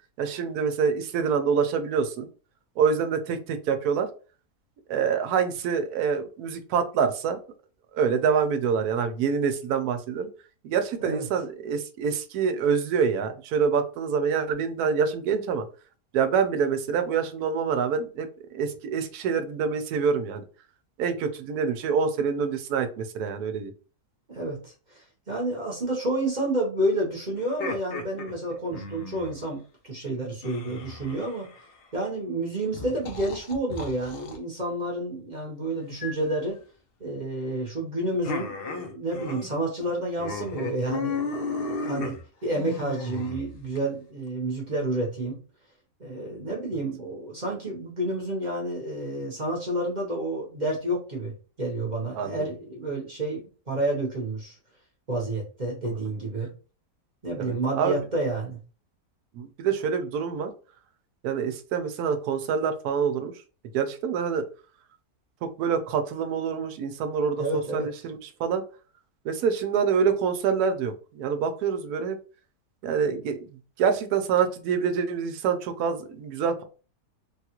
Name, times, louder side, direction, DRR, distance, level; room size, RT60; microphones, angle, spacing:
voice 1, 0.2-2.3 2.8-4.1 4.9-7.4 7.9-10.3 10.6-15.7 16.1-20.4 21.0-23.7 52.1-52.4 55.8-56.0 57.4-58.0 59.3-60.5 61.2-63.3 63.7-64.5 65.4-68.6 69.2-72.2 72.8-73.4 73.8-76.6, right 6 dB, 80° right, 8 dB, 1.1 m, -26 dB
voice 2, 24.3-31.5 31.9-36.6 37.0-45.4 46.0-54.6 55.1-56.5 57.2-58.6 67.4-67.9, right 1 dB, 35° right, -3 dB, 0.8 m, -30 dB
sound 1, 27.4-29.4 30.4-31.8 32.7-34.4 36.0-36.4 38.2-39.5 39.8-39.9 40.2-43.8, left 4 dB, 65° left, 0.6 m, -35 dB
3.5 x 2.3 x 2.9 m, 0.36 s
omnidirectional pair, 1.6 m